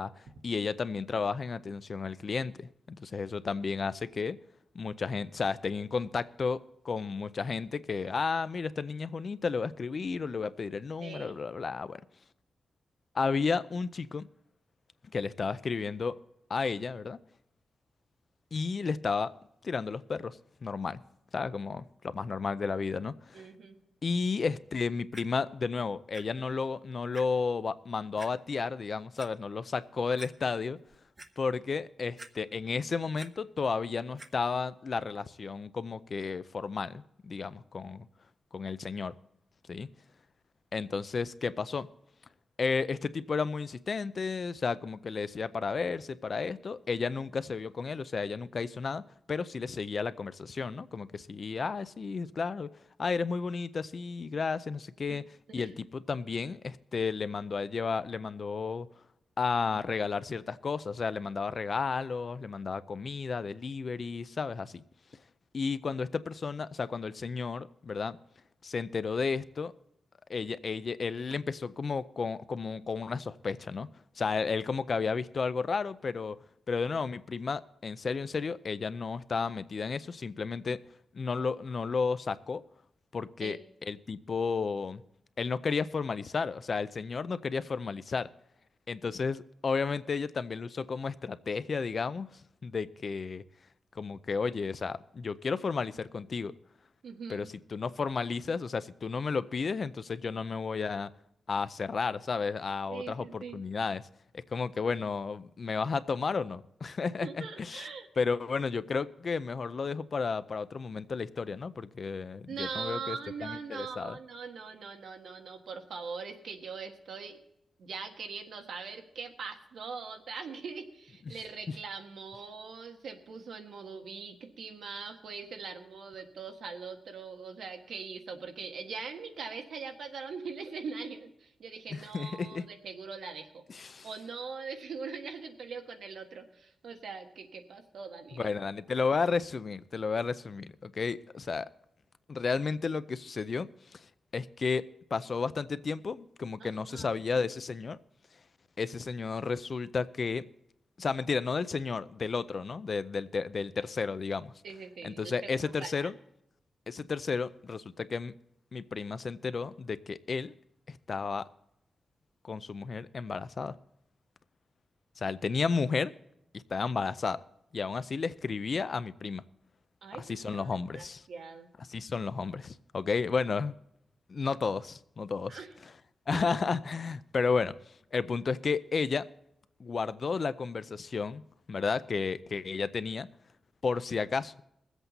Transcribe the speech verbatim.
y ella también trabaja en atención al cliente. Entonces eso también hace que mucha gente, o sea, estén en contacto con mucha gente que, ah, mira, esta niña es bonita, le voy a escribir o le voy a pedir el número, Sí. bla, bla, bla. Bueno, había un chico que le estaba escribiendo a ella, ¿verdad? Y le estaba tirando los perros, normal, ¿sabes? Como lo más normal de la vida, ¿no? Ujú. Y este, mi prima, de nuevo, ella no lo, no lo ba- mandó a batear, digamos, ¿sabes? No lo sacó del estadio, porque este, en ese momento todavía no estaba la relación como que formal, digamos, con, con el señor, ¿sí? Entonces, ¿qué pasó? Eh, este tipo era muy insistente, o sea, como que le decía para verse, para esto. Ella nunca se vio con él, o sea, ella nunca hizo nada, pero sí le seguía la conversación, ¿no? Como que sí, ah, sí, es claro, ah, eres muy bonita, sí, gracias, no sé qué. Y el tipo también, este, le mandó a llevar, le mandó a regalar ciertas cosas, o sea, le mandaba regalos, le mandaba comida, delivery, ¿sabes? Así. Y cuando esta persona, o sea, cuando el señor, ¿verdad? Se enteró de esto, ella, ella, él empezó como con, como con una sospecha, ¿no? O sea, él, él como que había visto algo raro, pero, pero de nuevo, mi prima, en serio, en serio, ella no estaba metida en eso, simplemente no lo, no lo sacó porque Sí. el tipo, él no quería formalizar, o sea, el señor no quería formalizar. Entonces, obviamente ella también lo usó como estrategia, digamos, de que, como que, oye, o sea, yo quiero formalizar contigo. Pero Ujú. si tú no formalizas, o sea, si tú no me lo pides, entonces yo no me voy a, a cerrar, ¿sabes? A Sí, otras sí, sí. oportunidades. Es como que, bueno, ¿me vas a tomar o no? Pero bueno, yo creo que mejor lo dejo para, para otro momento de la historia, ¿no? Porque yo no veo que No, esté tan no, no, interesado. no, no, no, no, no, no, por favor, es que yo estoy ya queriendo saber qué pasó, o sea, que le reclamó, se puso en modo víctima, fue y se la armó de todos al otro, o sea, ¿qué hizo? Porque ya en mi cabeza ya pasaron mil escenarios. Yo dije, no, de seguro la dejó, o no, de seguro ya se peleó con el otro, o sea, ¿qué, qué pasó, Daniel? Bueno, Dani, te lo voy a resumir, te lo voy a resumir, ¿ok? O sea, realmente lo que sucedió es que pasó bastante tiempo, como que no se Ajá, sabía de ese señor. Ese señor resulta que, o sea, mentira, no del señor, del otro, ¿no? De- del, ter- del tercero, digamos. sí, sí, sí, el Entonces, ese segundo tercero, galán. ese tercero, resulta que m- mi prima se enteró de que él estaba con su mujer embarazada. O sea, él tenía mujer y estaba embarazada. Y aún así le escribía a mi prima. Ay, Así son qué los hombres. desgraciado. Así son los hombres. ¿Ok? Bueno, no todos, no todos. Pero bueno, el punto es que ella guardó la conversación, ¿verdad? Que, que ella tenía por si acaso.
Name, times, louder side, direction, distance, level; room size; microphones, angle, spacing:
voice 1, 0.0-4.4 4.7-12.0 13.1-14.3 15.1-16.2 16.5-17.2 18.5-19.3 19.6-21.0 21.3-23.5 24.0-30.8 31.4-38.1 38.5-39.1 39.7-39.9 40.7-41.9 42.6-49.0 49.3-52.7 53.0-55.2 55.5-58.9 59.4-64.8 65.5-68.2 68.6-69.7 70.3-73.9 74.2-76.4 76.7-80.8 81.1-82.6 83.1-85.0 85.4-88.3 88.9-92.3 92.6-93.4 94.0-96.5 97.3-101.1 101.5-104.0 104.3-107.9 108.2-114.2 121.3-121.4 131.9-132.7 133.7-134.1 138.4-141.7 142.3-144.0 144.3-144.8 145.1-148.0 148.8-150.4 151.0-154.5 155.0-156.1 156.9-158.3 158.7-160.5 160.9-161.4 162.4-163.7 165.2-166.1 166.7-167.4 167.7-169.4 170.3-171.2 171.8-173.7 174.3-175.6 176.3-177.8 178.1-179.3 179.8-181.4 181.7-183.3 183.8-184.5, left 5 dB, 40° left, 0.4 m, -32 dB
voice 2, 11.0-11.4 23.3-23.8 55.1-55.2 55.6-55.7 83.4-83.6 97.0-97.5 102.9-103.6 107.2-108.1 112.5-117.4 117.8-133.6 134.0-138.5 146.6-147.1 154.6-156.1 170.0-171.7 175.5-175.7, right 5 dB, 85° right, 1.5 m, -42 dB
Clock, 25.1-25.2 26.1-26.2 26.7-26.8 27.1-27.2 28.2-28.3 28.9-29.3 29.8-29.9 30.2-30.3 30.8-31.3 32.2-32.7 33.0-33.3 34.2-34.3 35.0-35.1, right 2 dB, 20° right, 0.8 m, -47 dB
21.5 x 8.1 x 4.0 m
wide cardioid pair, 175°, 0 cm